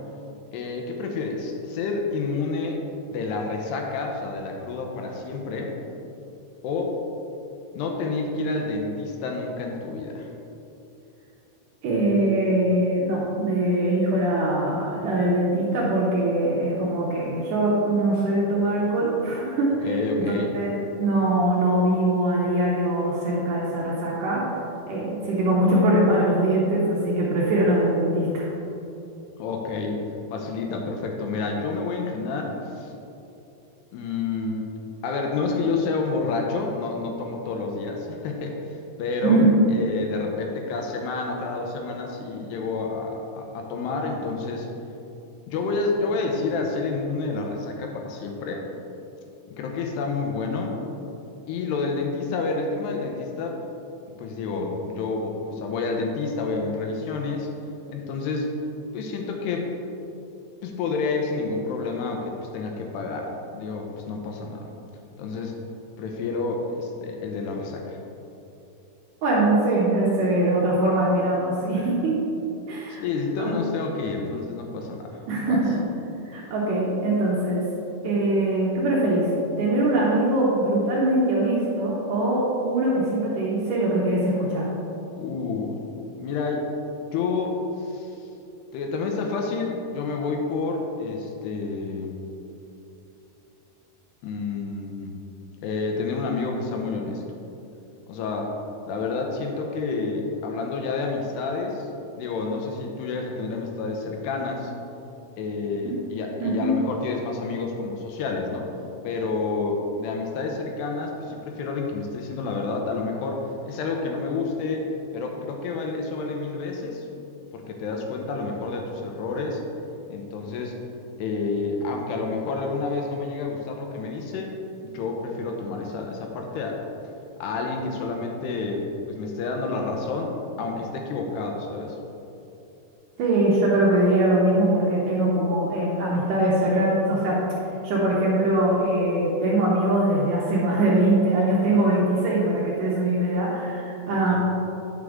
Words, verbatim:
Eh, ¿qué prefieres? ¿Ser inmune de la resaca, o sea, de la cruda para siempre? ¿O no tener que ir al dentista nunca en tu vida? Eh, no, me elijo la, la del dentista porque es como que yo no soy de tomar alcohol, Ok, ok. entonces no, no vivo a diario cerca de esa resaca. Eh, sí tengo muchos problemas de los dientes, así que prefiero la del dentista. Ok, facilita, perfecto. Mira, yo me voy a inclinar. mm, a ver, no es que yo sea un borracho, no, no tomo todos los días, pero eh, de repente cada semana, cada dos semanas sí llego a, a- a tomar. Entonces yo voy a, yo voy a decir hacer inmune de la resaca para siempre. Creo que está muy bueno. Y lo del dentista, a ver, el tema del dentista, pues digo, yo, o sea, voy al dentista, voy a mis revisiones, entonces, pues siento que pues podría ir sin ningún problema, aunque pues tenga que pagar. Digo, pues no pasa nada. Entonces, prefiero este, el de la resaca. Bueno, sí, es eh, otra forma de mirarlo así. Sí, si no, no tengo que ir, entonces no pasa nada. Vas. Ok, entonces, eh, ¿qué preferís? ¿Tener un amigo brutalmente honesto o uno que siempre te dice lo que querés escuchar? Uh, mira, yo eh, también está fácil, yo me voy por este mm, eh, tener un amigo que sea muy honesto. O sea, la verdad siento que hablando ya de amistades, digo, no sé si tú llegas a tener amistades cercanas, eh, y, a, y a lo mejor tienes más amigos como sociales, ¿no? Pero de amistades cercanas, pues sí prefiero a alguien que me esté diciendo la verdad. A lo mejor es algo que no me guste, pero creo que vale, eso vale mil veces, porque te das cuenta a lo mejor de tus errores. Entonces, eh, aunque a lo mejor alguna vez no me llegue a gustar lo que me dice, yo prefiero tomar esa, esa parte a, a alguien que solamente pues, me esté dando la razón, aunque esté equivocado, ¿sabes? Sí, yo creo que diría lo mismo porque tengo como eh, amistades cercanas. O sea, yo por ejemplo eh, tengo amigos desde hace más de veinte años, tengo veintiséis para que te des una idea. Ah,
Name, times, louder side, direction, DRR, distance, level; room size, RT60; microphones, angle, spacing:
voice 1, 0.5-2.8 3.1-5.7 6.6-6.9 7.7-10.3 19.8-20.5 29.4-30.0 30.3-32.9 33.9-34.7 35.0-39.4 39.7-44.7 45.5-48.6 49.5-50.8 51.5-53.6 54.2-57.5 57.9-58.5 58.9-59.7 60.6-64.7 65.2-65.5 66.0-68.0 72.9-75.2 75.5-75.6 85.2-85.8 86.2-86.7 87.1-88.1 88.7-92.2 94.2-95.2 95.6-97.2 98.1-98.5 98.8-101.9 102.2-104.7 105.4-108.7 109.0-114.9 115.1-117.1 117.5-119.6 120.1-120.8 121.2-124.6 124.8-126.8 127.4-132.0 144.3-144.4, left 4 dB, 80° left, 2 dB, 2.7 m, -29 dB
voice 2, 11.8-20.0 20.3-20.7 21.0-24.4 24.9-28.5 39.2-39.5 69.2-72.2 72.7-73.0 73.4-73.5 75.3-75.8 76.3-77.6 78.0-79.3 79.6-84.7 105.8-105.9 106.4-106.7 133.2-137.4 137.8-144.4, right 1 dB, 75° right, -5 dB, 1.8 m, -22 dB
9.6 x 6.5 x 3.6 m, 2.9 s
omnidirectional pair, 5.1 m